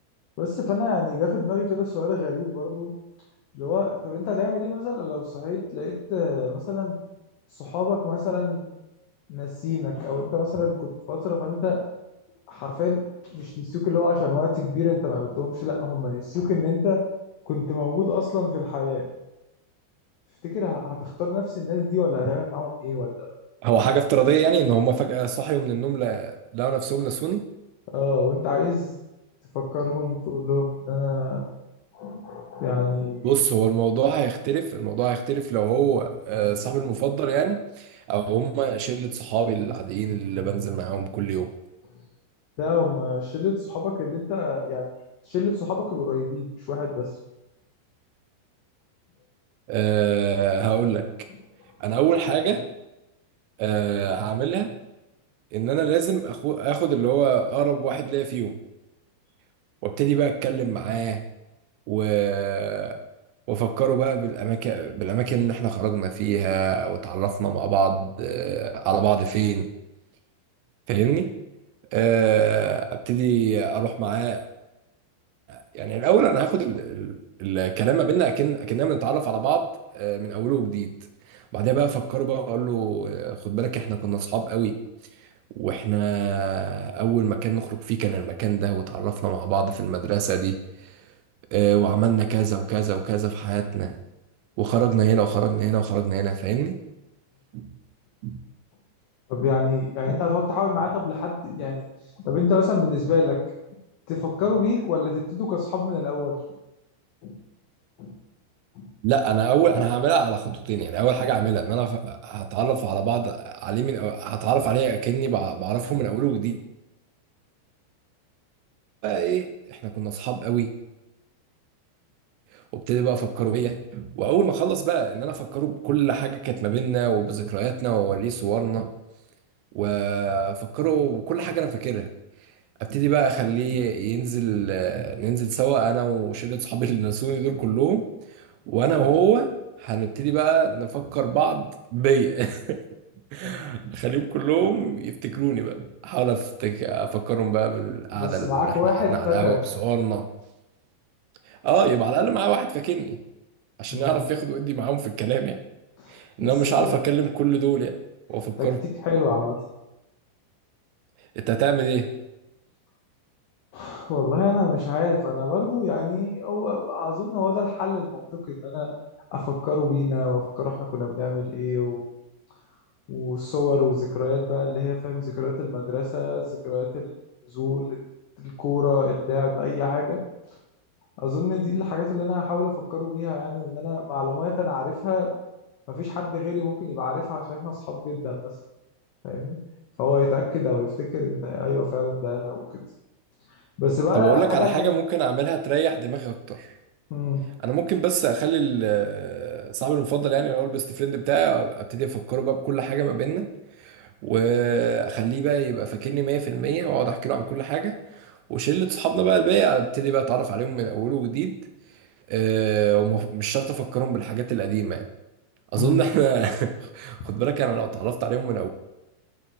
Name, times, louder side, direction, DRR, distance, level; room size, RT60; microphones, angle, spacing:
voice 1, 0.4-2.9 3.5-7.0 7.5-8.6 9.3-11.8 12.5-17.0 17.5-19.1 20.4-23.4 27.9-29.0 29.5-31.5 31.9-33.3 42.6-44.9 45.2-47.1 99.3-101.9 102.2-103.4 104.1-106.4 107.2-107.4 108.0-108.1 108.8-108.9 143.4-143.7 148.2-149.6 153.9-154.2 156.0-157.0 158.6-158.7 159.0-159.6 163.7-168.2 168.5-168.9 169.3-172.0 173.1-177.1 177.5-178.0 178.4-180.2 181.2-185.3 185.9-188.5 189.2-189.6 190.0-192.6 193.8-195.0 197.1-197.4 215.8-216.1, left 4 dB, 85° left, 0 dB, 2.0 m, -26 dB
voice 2, 23.6-27.5 33.2-41.5 49.7-51.1 51.8-52.7 53.6-54.7 55.5-58.5 59.8-61.2 61.9-63.0 63.5-69.7 70.9-71.3 71.9-74.4 75.5-80.9 81.3-84.8 85.6-90.9 91.5-93.9 94.6-96.8 97.5-97.7 98.2-98.4 109.0-116.6 119.0-120.7 122.7-128.9 129.8-132.1 132.8-138.1 138.4-142.8 143.3-150.3 151.5-153.2 153.8-155.6 156.1-157.9 158.3-158.8 161.4-162.1 194.1-196.7 197.6-203.5 203.8-211.5 212.3-215.1 215.7-218.7, right 9 dB, 80° right, 7 dB, 2.6 m, -24 dB
8.3 x 3.7 x 6.2 m, 0.95 s
omnidirectional pair, 5.2 m